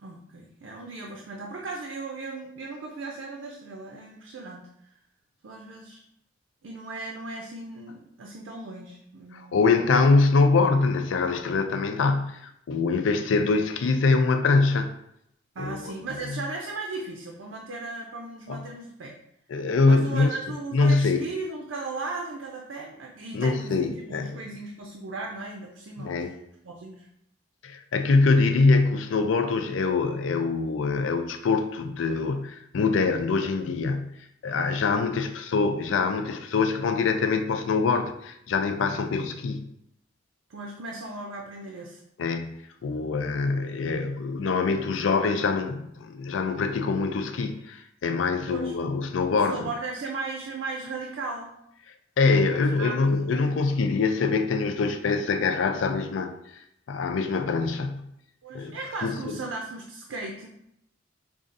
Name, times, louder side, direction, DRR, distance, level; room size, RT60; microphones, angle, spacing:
voice 1, 0.0-4.7 5.4-6.0 6.6-9.8 15.6-19.1 19.9-26.3 26.6-27.1 38.8-39.3 40.5-42.0 48.5-48.7 49.3-51.5 52.4-53.5 58.4-60.5, right 3 dB, 80° right, 1 dB, 0.5 m, -37 dB
voice 2, 9.3-15.0 15.6-15.9 18.5-18.6 19.5-20.3 20.7-21.2 23.3-24.3 26.0-26.3 27.6-34.1 34.4-39.7 42.2-42.5 42.8-49.5 52.2-56.3 56.9-58.0 58.5-58.7 59.0-59.4, left 4 dB, 75° left, 7 dB, 0.4 m, -24 dB
5.2 x 2.4 x 2.5 m, 0.78 s
head